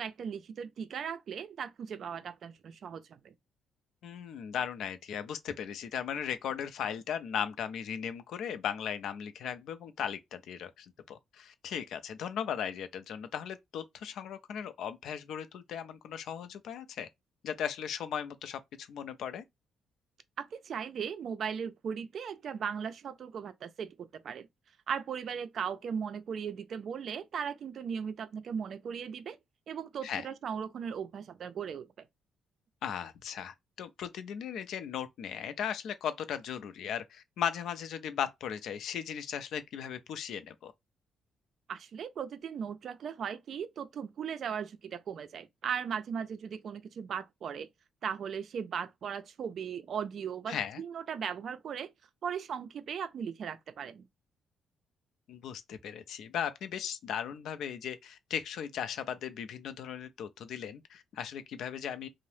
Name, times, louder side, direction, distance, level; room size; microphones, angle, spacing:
voice 1, 0.0-3.3 20.4-24.5 24.9-29.4 29.7-31.9 41.7-47.7 48.0-51.9 52.2-54.1, right 7 dB, 60° right, 0.4 m, -37 dB
voice 2, 4.0-17.1 17.4-19.4 30.0-30.3 32.8-40.7 50.5-50.8 55.3-62.1, left 8 dB, 75° left, 0.4 m, -37 dB
2.7 x 2.0 x 3.1 m
cardioid pair, 90°, 0 cm